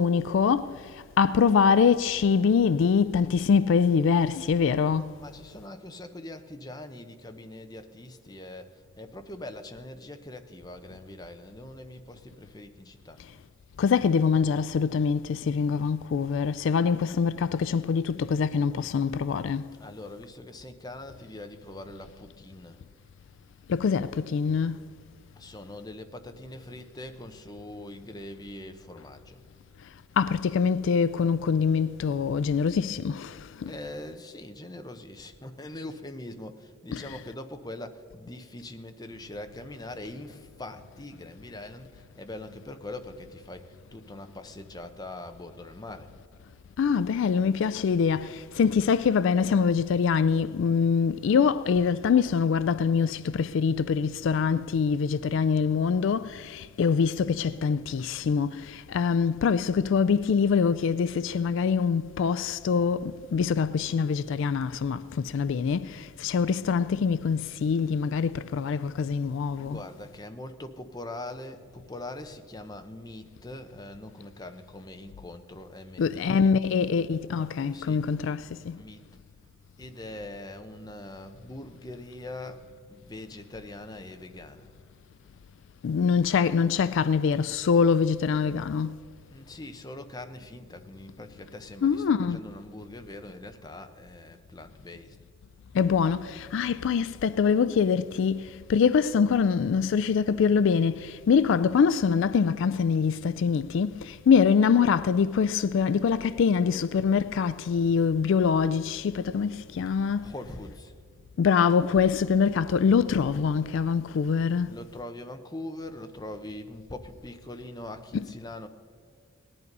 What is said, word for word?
unico a provare cibi di tantissimi paesi diversi, è vero? Ma ci sono anche un sacco di artigiani, di cabine di artisti, è, è proprio bella, c'è un'energia creativa a Granville Island, è uno dei miei posti preferiti in città. Cos'è che devo mangiare assolutamente se vengo a Vancouver? Se vado in questo mercato che c'è un po' di tutto, cos'è che non posso non provare? Allora, visto che sei in Canada, ti direi di provare la poutine. La cos'è la poutine? Sono delle patatine fritte con su i gravy e il formaggio. Ah, praticamente con un condimento generosissimo. Eh, sì, generosissimo, è un eufemismo. Diciamo che dopo quella difficilmente riuscirai a camminare e infatti Granville Island è bello anche per quello, perché ti fai tutta una passeggiata a bordo del mare. Ah, bello, mi piace l'idea. Senti, sai che vabbè, noi siamo vegetariani. Mm, io in realtà mi sono guardata il mio sito preferito per i ristoranti vegetariani nel mondo e ho visto che c'è tantissimo. Um, però visto che tu abiti lì, volevo chiedere se c'è magari un posto, visto che la cucina vegetariana insomma funziona bene, se c'è un ristorante che mi consigli magari per provare qualcosa di nuovo. Guarda, che è molto popolare, popolare si chiama Meat, eh, non come carne, come incontro. M E E I, ok, sì, come incontrarsi, sì. Meat. Ed è una burgeria vegetariana e vegana. Non c'è, non c'è carne vera, solo vegetariano e vegano? Sì, solo carne finta, quindi in pratica te sembra che stai mangiando un hamburger vero, in realtà è plant-based. È buono. Ah, e poi aspetta, volevo chiederti, perché questo ancora non, non sono riuscita a capirlo bene. Mi ricordo quando sono andata in vacanza negli Stati Uniti, mi ero innamorata di, quel super, di quella catena di supermercati biologici, aspetta, come si chiama? Whole Foods. Bravo, quel supermercato lo trovo anche a Vancouver. Lo trovi a Vancouver, lo trovi un po' più piccolino a Kitsilano.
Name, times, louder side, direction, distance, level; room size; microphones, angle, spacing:
voice 1, 0.0-5.1 13.2-13.3 13.8-19.8 23.7-24.8 29.8-33.8 36.9-37.2 46.8-69.9 76.0-78.8 85.8-89.0 91.8-92.4 95.7-110.4 111.4-114.7 118.1-118.2, left 6 dB, 65° left, 0.3 m, -24 dB
voice 2, 4.6-13.2 19.8-22.8 25.3-29.4 33.6-46.1 69.6-76.8 77.7-78.0 78.7-79.0 79.8-84.7 89.3-95.2 110.2-111.0 114.6-118.7, left 1 dB, 20° left, 0.8 m, -42 dB
18.0 x 11.0 x 5.4 m
head